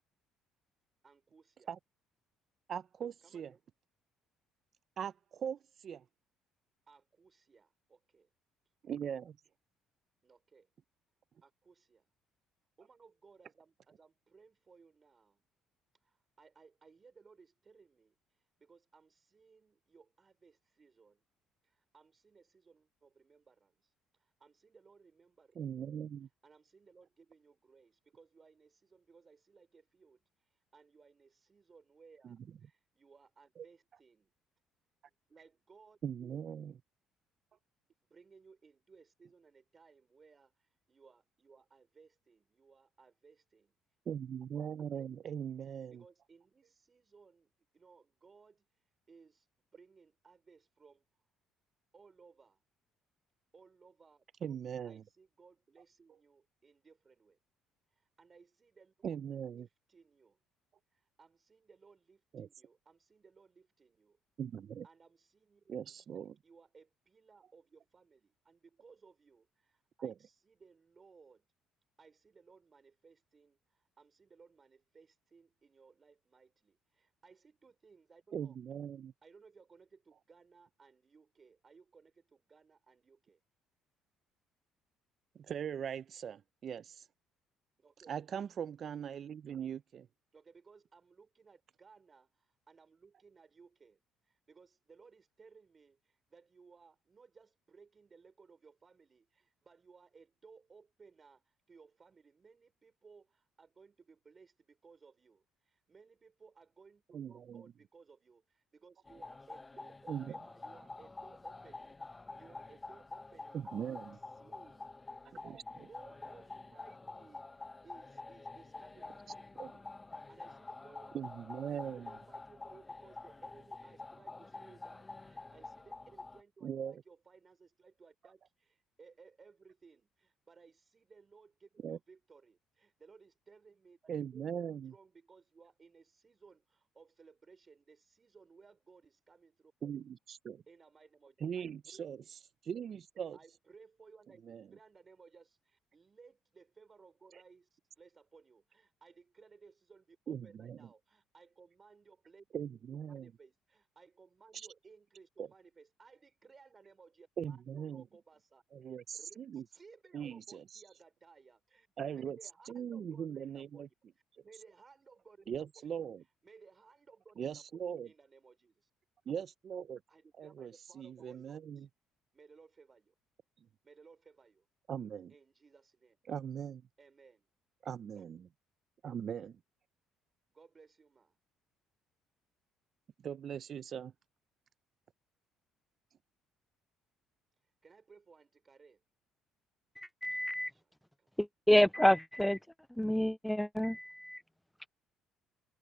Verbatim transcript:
Ankosia. Akosia. Akosia. Akosia. Okay. Yes. Okay. Akosia. Woman of God, as I'm as I'm praying for you now, I, I, I hear the Lord is telling me, because I'm seeing your harvest season. I'm seeing a season of remembrance. I'm seeing the Lord remembering you, and I'm seeing the Lord giving you grace, because you are in a season, because I see like a field, and you are in a season where you are harvesting. Like God Amen. bringing you into a season and a time where you are you are harvesting, you are harvesting. Amen. Amen. Because in this season, you know, God is bringing harvest from all over, all over. I Amen. see God blessing you in different way, and I see the Lord Amen. lifting you. I'm seeing the Lord lifting Yes. you. I'm seeing the Lord lifting you. Amen. And I'm seeing you Yes, like Lord. you are a pillar of your family. And because of you, I Yes. see the Lord. I see the Lord manifesting. I'm seeing the Lord manifesting in your life mightily. I see two things. I don't know. Amen. I don't know if you're connected to Ghana and U K. Are you connected to Ghana and U K? Very right, sir. Yes. Okay. I come from Ghana. I live in U K. Okay, because I'm looking at Ghana and I'm looking at U K. Because the Lord is telling me that you are not just breaking the record of your family, but you are a door opener to your family. Many people are going to be blessed because of you. Many people are going to know God Amen. because of you. Because you are a door Amen. opener. You are a door opener. You are a door opener. And I Amen. see God, God mighty is, is, is coming through for you. And I see the Lord Amen. coming through for you, because the enemy has tried to slow you down. I see the enemy trying to Yes. attack your finances, trying to attack e- e- everything. But I see the Lord giving Yes. you victory. The Lord is telling me that be Amen. strong, because you are in a season of celebration, the season where God is coming through for you. Jesus. In the mighty name of Jesus, I pray for you. Jesus. I Jesus. pray for you, and I Amen. declare in the name of just let the favor of God rise place upon you. I declare that the season be open right Amen. now. I command your blessing to Amen. manifest. I command your increase to manifest. I declare in the name of Jesus. Amen. I receive Receive Rokosia Jesus. Gataya. I May the hand of receive God in the rest name upon of you. May Jesus. the hand of God rest Yes, upon you. Lord. May the hand of God rest Yes, upon you Lord. in the name of Jesus. Yes, Lord. I I declare by the power of receive. the Holy Ghost. Amen. May the Lord favor you. May the Lord favor you. Amen. In Jesus' name. Amen. Amen. Amen. Amen. God bless you, ma. God bless you, sir. Can I pray for Auntie Kareth? Yeah, Prophet, I'm here.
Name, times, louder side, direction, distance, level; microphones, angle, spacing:
voice 1, 1.0-1.8 3.2-3.6 6.9-8.3 10.2-10.6 11.4-12.1 12.8-15.4 16.0-21.2 21.6-25.5 26.2-32.3 32.6-34.3 35.3-36.3 38.1-43.7 44.5-44.7 45.0-45.1 45.9-49.5 49.7-51.0 51.9-52.6 53.5-54.6 54.8-57.4 57.9-60.4 60.9-64.2 64.8-71.4 72.0-78.6 79.2-83.4 87.8-88.2 90.3-115.6 115.9-121.1 121.6-134.0 134.3-140.0 140.7-142.2 143.3-158.6 159.1-165.9 166.2-168.9 170.1-171.9 172.3-173.1 173.8-174.7 175.3-176.2 177.0-177.5 178.1-178.3 180.5-181.4 187.6-189.0 190.2-191.5, right 5 dB, 35° right, 5.9 m, -62 dB
voice 2, 2.7-3.5 5.0-6.0 8.8-9.4 25.6-26.3 32.2-32.4 33.6-33.7 36.0-36.7 44.1-46.0 54.4-55.0 59.0-59.7 62.3-62.5 64.4-64.9 65.7-66.3 70.0-70.1 78.3-79.1 85.3-87.0 88.1-90.1 107.1-107.7 110.1-110.4 113.5-114.2 115.3-115.6 119.6-119.7 121.1-122.1 126.6-127.0 131.8-132.0 134.1-134.9 139.8-140.6 141.4-143.4 144.4-144.7 150.3-150.9 152.5-153.3 154.5-154.7 155.4-155.5 157.4-158.1 158.7-159.6 160.1-160.6 162.0-162.4 162.7-163.9 165.5-166.2 167.4-168.1 169.3-170.0 170.4-171.9 174.9-175.3 176.3-176.8 177.8-178.4 179.0-179.6 183.2-184.1, right 8 dB, 50° right, 0.7 m, -40 dB
sound 1, 109.1-126.4, left 3 dB, 20° left, 0.8 m, -48 dB
voice 3, 190.0-190.7 191.4-192.6 193.0-194.4, equal, 5° left, 0.3 m, -29 dB
supercardioid pair, 80°, 0 cm